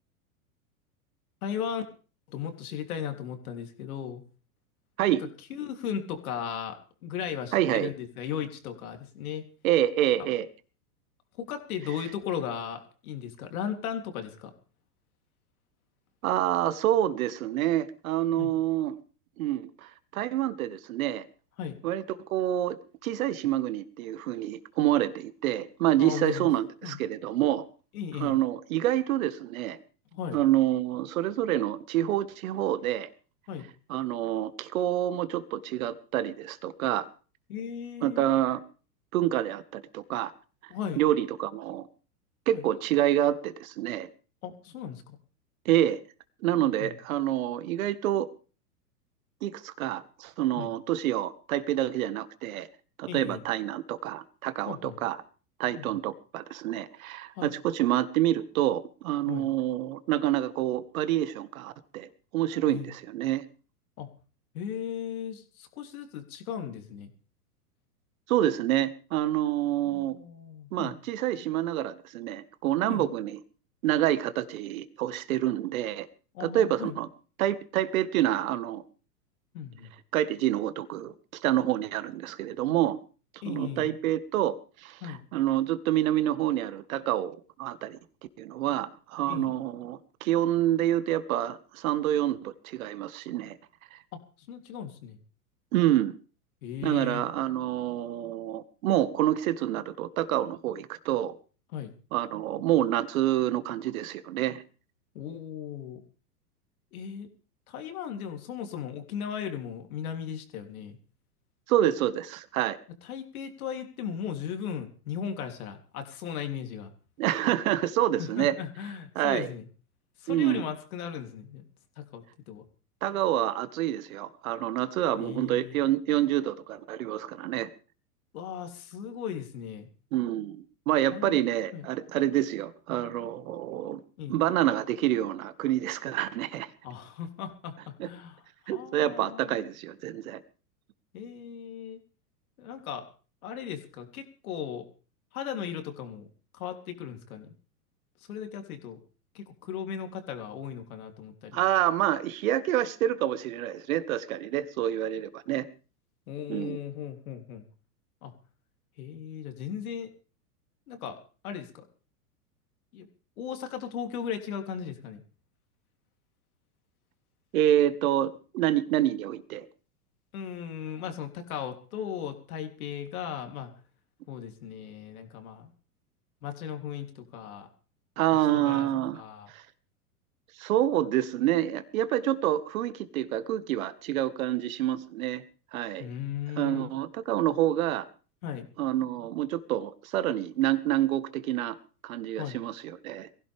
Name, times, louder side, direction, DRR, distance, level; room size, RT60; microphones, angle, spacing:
voice 1, 1.4-1.8 2.3-4.2 5.2-9.4 10.2-10.3 11.3-14.5 18.4-18.5 21.6-21.8 26.0-26.5 26.8-27.0 27.9-28.4 30.1-30.4 33.5-33.7 37.5-38.2 40.7-41.0 42.5-42.6 44.4-45.2 46.6-46.9 50.6-50.7 53.1-53.4 54.6-55.0 55.7-55.8 57.3-57.5 59.3-59.5 62.7-62.9 64.0-64.1 64.5-67.1 69.8-71.0 72.9-73.1 76.3-77.0 79.5-79.9 83.4-83.9 85.0-85.2 89.3-89.5 94.1-95.2 96.6-97.2 101.7-101.9 105.1-106.0 106.9-107.3 107.7-111.0 113.0-116.9 118.2-119.7 120.2-121.6 121.9-122.7 125.1-125.8 128.3-129.9 131.1-131.4 131.7-131.9 134.2-134.4 136.8-139.6 141.1-142.0 142.6-143.1 143.4-144.8 145.3-146.3 146.5-147.5 148.2-149.0 149.3-151.6 156.3-157.6 158.2-158.3 159.0-160.1 160.9-161.8 162.9-163.1 163.4-165.2 170.3-173.7 174.3-175.7 176.4-177.7 178.4-178.9 179.1-179.5 186.0-186.9 188.4-188.7 192.4-192.6, left 8 dB, 65° left, 5 dB, 3.4 m, -37 dB
voice 2, 7.5-7.9 9.6-10.5 16.2-19.0 19.4-21.3 21.8-22.0 22.3-27.6 28.2-29.8 30.3-33.1 33.9-37.1 38.0-38.6 39.1-40.3 40.6-41.9 42.5-44.1 45.7-46.0 46.4-48.3 49.4-52.7 53.0-55.2 55.6-63.4 68.3-70.2 70.7-73.4 73.8-76.1 76.4-77.1 77.4-78.8 80.1-83.0 83.5-88.0 88.4-93.6 93.9-94.0 95.7-96.2 96.8-101.3 102.1-104.6 111.7-112.8 117.2-118.6 119.2-119.5 120.3-120.6 123.0-127.7 130.1-134.0 134.3-136.7 138.0-138.1 138.7-140.4 151.5-155.7 156.5-156.8 167.5-169.7 178.2-179.2 179.5-179.6 180.6-185.4 185.7-186.1 186.6-188.1 188.8-191.8 192.0-192.7 193.0-193.3, right 13 dB, 60° right, 13 dB, 1.8 m, -27 dB
22.5 x 16.0 x 3.5 m, 0.37 s
hypercardioid pair, 105°, 47 cm